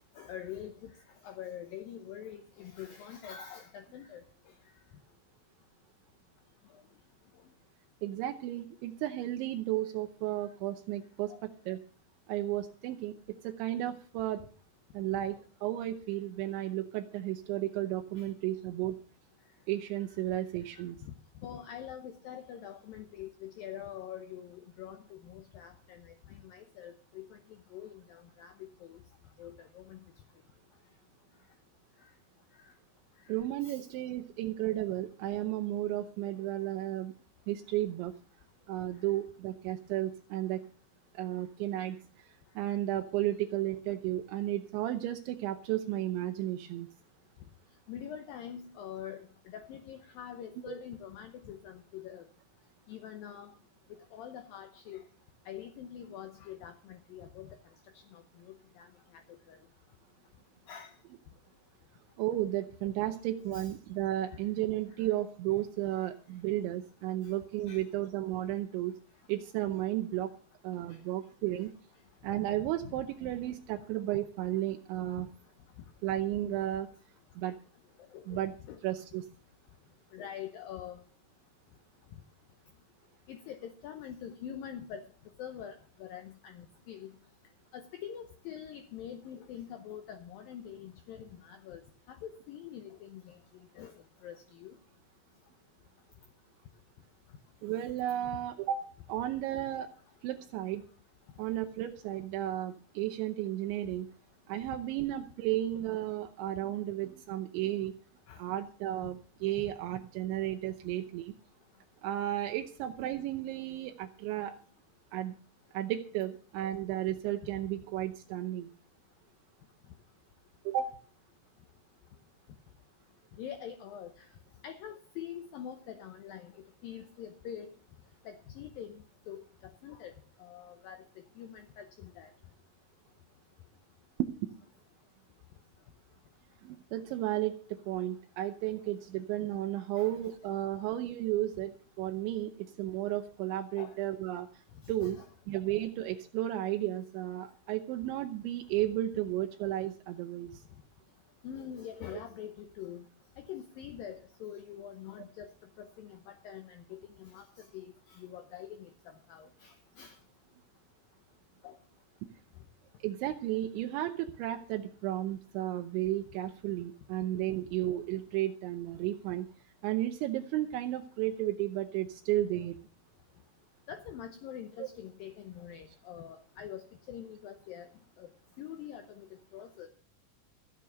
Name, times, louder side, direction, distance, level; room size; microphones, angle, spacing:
voice 1, 0.2-1.0 1.2-4.2 11.3-11.4 18.2-18.3 21.1-21.2 21.4-27.3 27.7-29.0 29.4-30.0 32.6-32.7 33.6-33.8 47.9-52.2 52.9-53.5 54.1-55.0 55.5-57.5 58.1-58.9 59.1-59.2 59.5-59.6 60.7-61.0 63.5-63.7 67.7-67.8 70.9-71.0 72.8-73.0 75.1-75.2 78.1-78.8 80.1-81.0 83.3-85.0 85.4-87.1 87.7-91.8 92.1-93.4 93.8-94.7 108.3-108.4 123.4-124.1 124.6-127.7 128.3-130.1 130.4-131.0 131.4-132.3 140.0-140.1 143.8-144.0 144.8-145.3 151.4-153.0 153.4-155.5 155.8-158.9 159.3-160.2 161.6-161.7 173.9-177.9 178.2-178.3 178.6-179.3 179.5-179.9, left 9 dB, 85° left, 2.0 m, -45 dB
voice 2, 8.0-11.8 12.3-13.1 13.4-14.4 14.9-19.0 19.7-21.0 33.3-37.1 37.5-38.1 38.7-40.6 41.1-42.0 42.6-46.9 50.7-50.8 62.2-68.9 69.3-70.3 70.6-71.7 72.2-75.3 76.0-76.9 77.4-77.6 78.3-78.5 78.8-79.2 97.6-98.8 99.1-99.9 100.2-100.8 101.4-104.1 104.5-107.9 108.4-111.3 112.0-114.5 115.1-115.3 115.7-118.7 120.7-120.9 134.2-134.5 136.6-144.5 144.9-145.2 145.5-150.6 163.0-169.5 169.8-172.8 174.8-174.9, right 14 dB, 80° right, 3.0 m, -33 dB
15.0 x 7.5 x 6.7 m
omnidirectional pair, 5.3 m